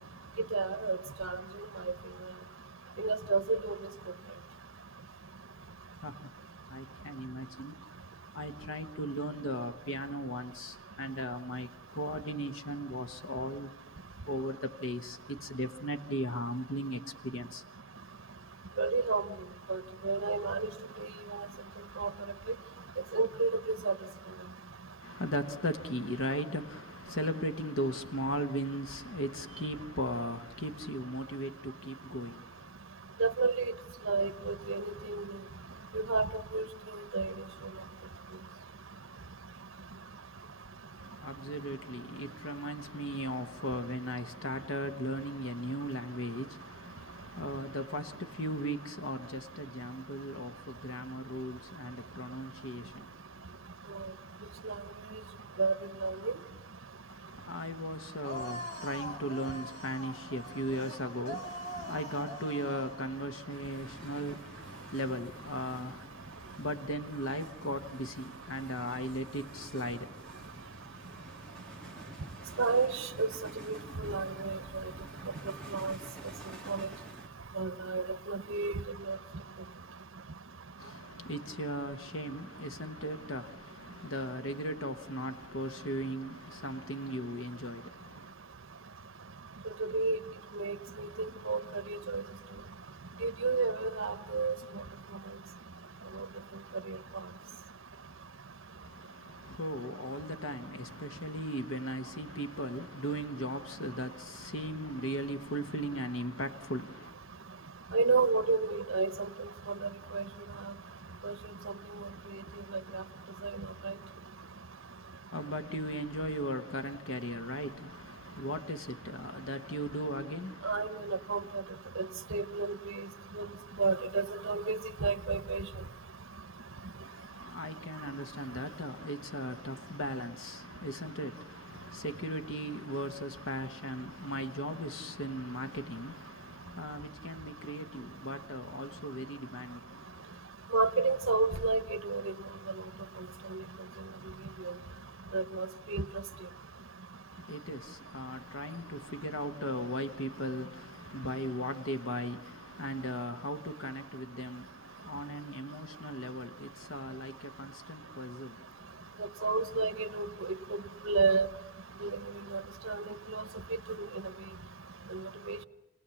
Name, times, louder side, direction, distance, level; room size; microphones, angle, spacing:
voice 1, 0.0-0.4 6.0-6.3 6.7-7.8 8.3-13.7 14.3-17.7 25.0-32.7 41.0-53.2 57.1-70.1 80.8-88.3 98.8-107.1 115.3-121.5 127.0-140.4 147.3-159.2, equal, 80° left, 1.2 m, -38 dB
voice 2, 0.5-1.4 3.0-3.8 18.8-19.3 19.7-20.7 21.0-21.5 22.0-22.1 23.1-23.9 33.2-33.7 34.0-35.3 35.9-36.3 36.5-36.6 37.1-37.3 54.6-54.7 55.6-55.7 56.0-56.3 72.6-72.9 73.2-73.3 73.7-73.8 74.0-74.6 75.7-76.0 76.7-76.9 77.6-78.8 79.1-79.2 89.9-90.2 90.5-91.1 91.5-91.6 91.9-92.2 93.2-94.5 96.2-96.3 96.9-97.0 107.9-109.3 110.1-110.2 111.2-111.3 112.9-113.0 113.8-113.9 120.6-121.4 122.0-123.1 123.4-123.5 123.8-125.6 140.7-142.2 143.5-143.6 145.3-146.0 159.4-160.5 161.1-161.5 162.0-162.2 162.5-163.1 163.3-163.4 164.0-164.1 165.1-165.2 165.5-165.6, right 4 dB, 80° right, 1.0 m, -30 dB
sound 1, 58.2-63.1, equal, 35° left, 2.5 m, -43 dB
sound 2, 63.5-77.3, right 1 dB, 5° left, 1.9 m, -50 dB
29.5 x 18.5 x 7.1 m
head